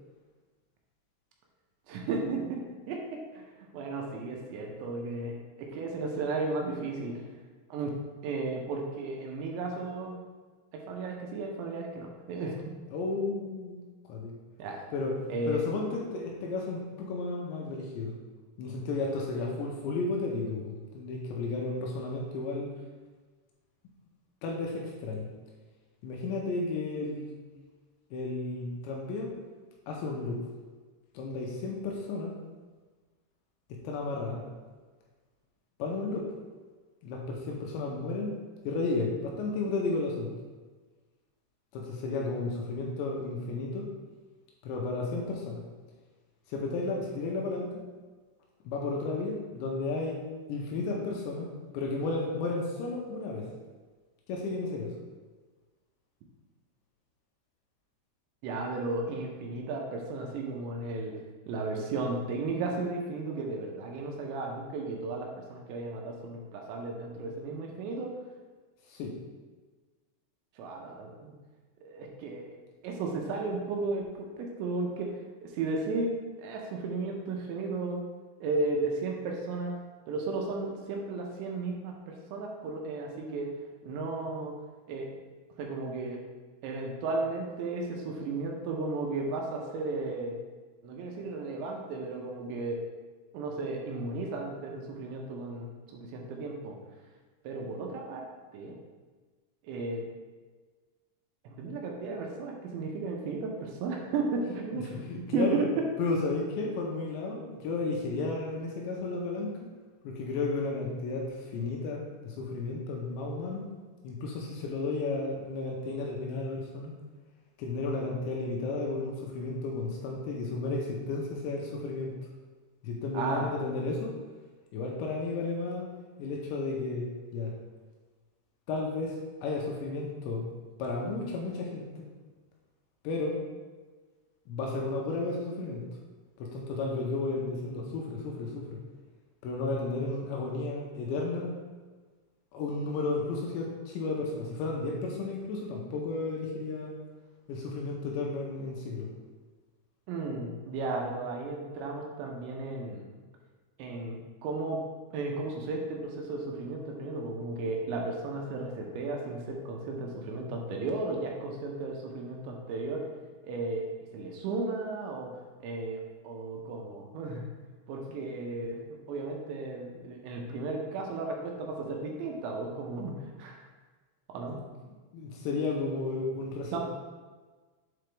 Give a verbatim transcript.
Bueno, sí, es cierto que es que es el escenario más difícil. Aun- eh, porque en mi caso hay familiares que sí, hay familiares que no. Oh, cuático. Ya. Pero, pero Eh, suponte este, este caso un poco más, más brígido. En el sentido ya esto sería full, full hipotético, po. Tendréis que aplicar un razonamiento igual, tal vez extraño. Imagínate que el, el tranvía hace un loop donde hay cien personas que están amarradas. Van a un loop, las per- cien personas mueren y reviven. Bastante hipotético el asunto. Entonces sería como un sufrimiento infinito, pero para cien personas. Si apretáis la, si tiráis la palanca, va por otra vía donde hay infinitas personas, pero que mueren, mueren solo una vez. ¿Qué hacéis en ese caso? ya, pero infinitas personas, así como en el, la versión técnica así de infinito, que de verdad que no se acaba nunca y que todas las personas que vaya a matar son reemplazables dentro de ese mismo infinito. Sí. Chua, no, no. Es que eso se sale un poco del contexto, porque si decís es sufrimiento infinito eh, de cien personas, pero solo son siempre las cien mismas personas, por, eh, así que no, eh, o sea, como que eventualmente ese sufrimiento como que pasa a ser, eh, no quiero decir irrelevante, pero como que uno se inmuniza ante ese sufrimiento con suficiente tiempo. Pero por otra parte, eh, ¿entendí la cantidad de personas que significa infinitas personas? Claro, pero ¿sabéis qué? Por mi lado, yo elegiría en ese caso la palanca, porque creo que una cantidad finita de sufrimiento es más humano, incluso si se lo doy a una cantidad indeterminada de personas, que tener una cantidad limitada con un sufrimiento constante y que su mera existencia sea el sufrimiento. Y si tengo ganas de Ah, tener eso, igual para mí vale más el hecho de que ya, tal vez haya sufrimiento para mucha, mucha gente, pero va a ser una pura vez de sufrimiento. Por tanto, tal vez yo voy a ir diciendo sufre, sufre, sufre, pero no voy a tener una agonía eterna o un número incluso si es chico de personas. Si fueran diez personas incluso, tampoco elegiría el sufrimiento eterno en un siglo. mm, ya, pero ahí entramos también en, en cómo, en cómo sucede este proceso de sufrimiento infinito, porque como que la persona se resetea sin ser consciente del sufrimiento anterior, o ya es consciente del sufrimiento anterior eh, y se le suma, o, eh, o cómo. Porque obviamente en el primer caso la respuesta pasa a ser distinta, pues como, ¿o no? Sería como un reset. No,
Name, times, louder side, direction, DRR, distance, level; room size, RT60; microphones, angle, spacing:
voice 1, 1.9-7.2 7.7-8.0 8.2-10.2 10.7-12.7 14.6-14.8 15.3-15.6 58.4-61.2 61.5-68.2 70.6-71.4 71.8-72.5 72.8-76.1 76.4-78.1 78.4-79.8 80.1-83.5 83.8-84.6 84.9-85.1 85.6-86.2 86.6-90.4 90.8-92.8 93.3-96.8 97.4-98.2 98.5-98.8 99.6-100.0 101.4-105.0 105.3-105.8 123.1-123.5 150.1-153.1 153.8-154.8 155.1-163.1 163.4-163.9 164.1-167.5 167.9-173.6 174.3-174.6 176.7-176.8, right 3 dB, 80° right, 1 dB, 2.8 m, -34 dB
voice 2, 12.9-13.8 14.1-14.4 14.9-15.2 15.5-18.2 18.6-22.7 24.4-25.3 26.0-27.3 28.1-29.3 29.9-30.4 31.1-32.3 33.7-34.4 35.8-36.3 37.0-38.3 38.7-40.3 41.7-43.9 44.6-45.6 46.5-47.8 48.6-50.2 50.5-51.5 51.7-53.5 54.3-54.9 68.9-69.2 104.9-105.6 106.0-109.6 110.0-113.7 114.0-116.9 117.6-122.1 122.8-124.1 124.7-125.9 126.2-127.5 128.7-130.5 130.8-132.1 133.0-133.4 134.5-135.8 136.4-138.8 139.4-141.5 142.5-146.9 147.5-149.1 174.5-174.6 175.1-176.8, left 3 dB, 85° left, -1 dB, 2.8 m, -33 dB
7.8 x 4.2 x 3.3 m, 1.4 s
omnidirectional pair, 5.6 m